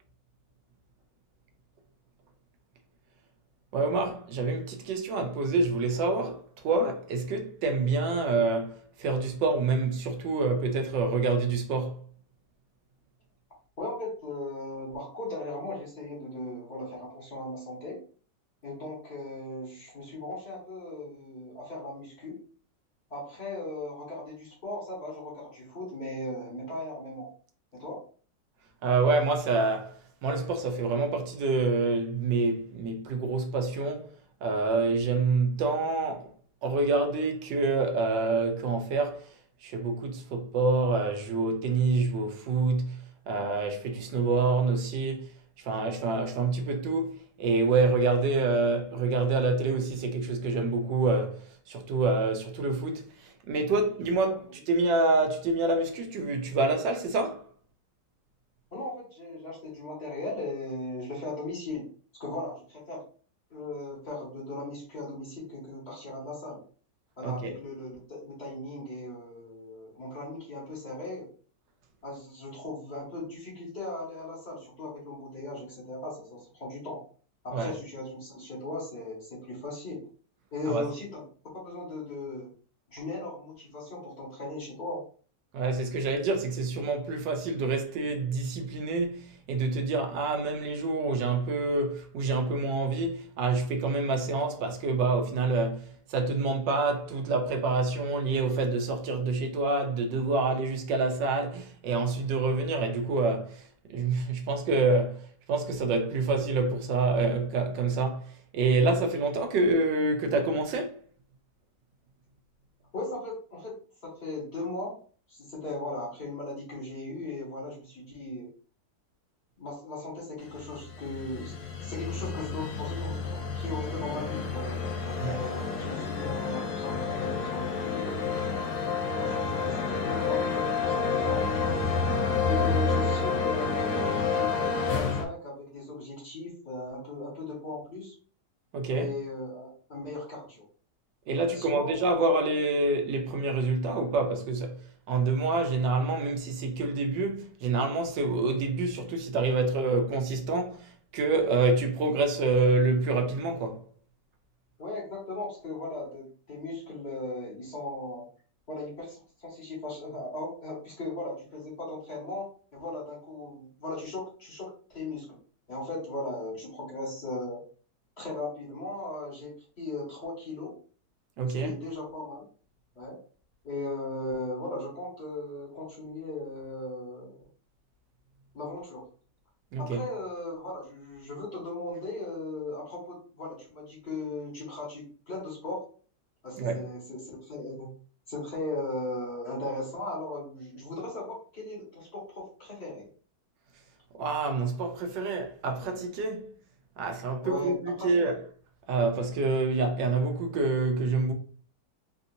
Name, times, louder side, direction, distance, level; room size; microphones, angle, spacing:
voice 1, 3.7-12.0 28.8-34.1 34.4-36.3 36.6-39.3 39.6-43.0 43.3-45.3 45.6-57.4 67.2-67.5 77.5-77.7 80.7-80.9 85.5-105.2 105.5-108.2 108.5-111.0 125.2-125.4 138.7-139.1 141.3-144.8 145.1-153.8 171.4-171.8 179.7-180.0 186.6-186.8 194.1-196.5 197.0-198.4 198.9-201.3, right 3 dB, 90° right, 1.3 m, -27 dB
voice 2, 13.8-18.0 18.6-22.4 23.1-27.3 27.7-28.0 58.7-61.9 62.2-63.0 63.5-66.6 67.2-71.3 72.0-77.0 77.4-80.0 80.5-81.2 81.5-82.5 82.9-85.0 112.9-113.7 114.0-115.0 115.3-118.5 119.6-121.5 121.8-124.8 125.0-128.7 129.1-131.4 132.5-138.1 138.9-140.6 141.5-142.0 142.3-142.4 154.8-158.3 158.7-165.4 165.7-167.6 168.2-170.7 171.6-172.5 172.9-173.2 173.6-177.4 178.5-179.0 179.8-185.8 186.4-187.9 188.3-193.1 197.4-198.3, left 2 dB, 40° left, 1.7 m, -37 dB
sound 1, 120.5-135.2, left 5 dB, 70° left, 1.2 m, -29 dB
3.4 x 2.7 x 2.5 m
omnidirectional pair, 1.9 m